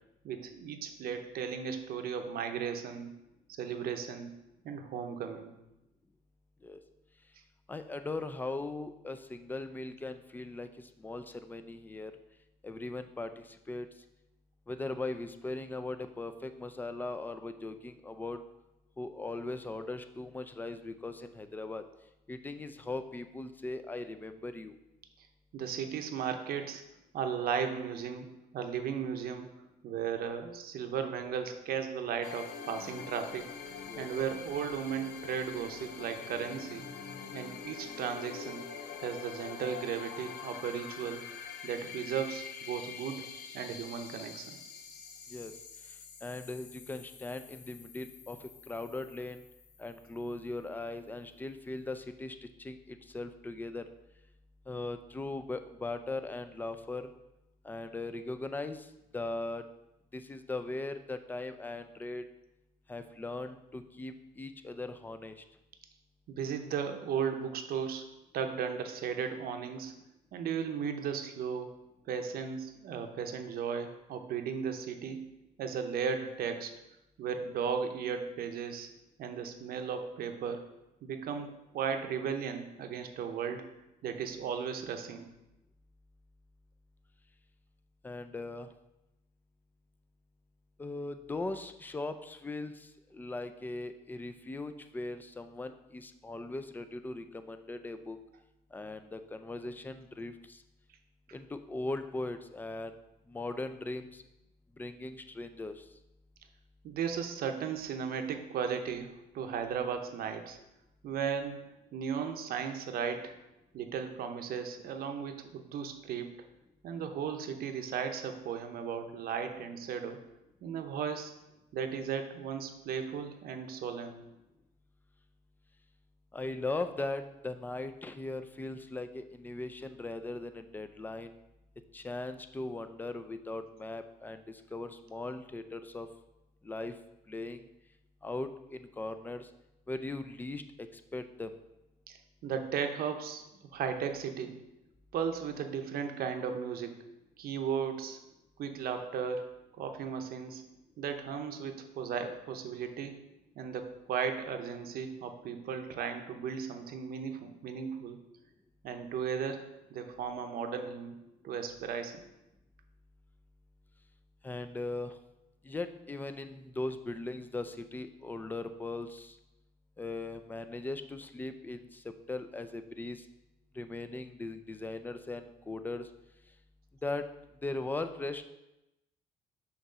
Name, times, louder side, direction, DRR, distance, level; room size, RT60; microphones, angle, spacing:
voice 1, 0.2-3.1 3.6-4.3 4.6-5.5 25.5-26.8 27.1-28.3 28.5-29.5 29.8-33.5 34.0-36.8 37.3-38.6 39.0-41.2 41.6-43.3 43.5-44.6 66.3-68.0 68.3-69.9 70.3-71.7 72.1-75.2 75.6-76.7 77.2-78.9 79.2-80.6 81.0-83.7 84.0-85.3 106.8-110.6 111.0-113.3 113.7-116.3 116.8-120.2 120.6-121.3 121.7-124.2 142.1-142.2 142.4-143.4 143.7-144.6 145.1-147.0 147.4-148.2 148.6-149.5 149.8-150.6 151.0-153.1 153.6-158.2 158.8-161.2 161.4-162.2, right 7 dB, 60° right, 6 dB, 0.7 m, -36 dB
voice 2, 7.7-12.1 12.6-13.9 14.7-18.4 19.0-21.8 22.3-24.7 33.9-34.1 45.3-45.6 46.2-49.4 49.8-53.9 54.7-57.1 57.6-58.9 59.1-59.6 60.1-62.2 62.9-65.4 88.0-88.7 90.8-98.2 98.7-100.6 101.3-102.9 103.3-104.2 104.8-105.9 126.3-131.3 131.9-136.1 136.6-137.0 137.3-137.7 138.2-139.5 139.9-141.6 164.4-165.2 165.6-169.4 170.0-173.3 173.7-176.1 177.0-177.2 177.6-178.4, left 2 dB, 10° left, 9 dB, 0.4 m, -39 dB
Image Rise, 32.2-50.7, left 6 dB, 80° left, 0.7 m, -45 dB
6.4 x 3.0 x 5.5 m, 0.93 s
cardioid pair, 110°, 17 cm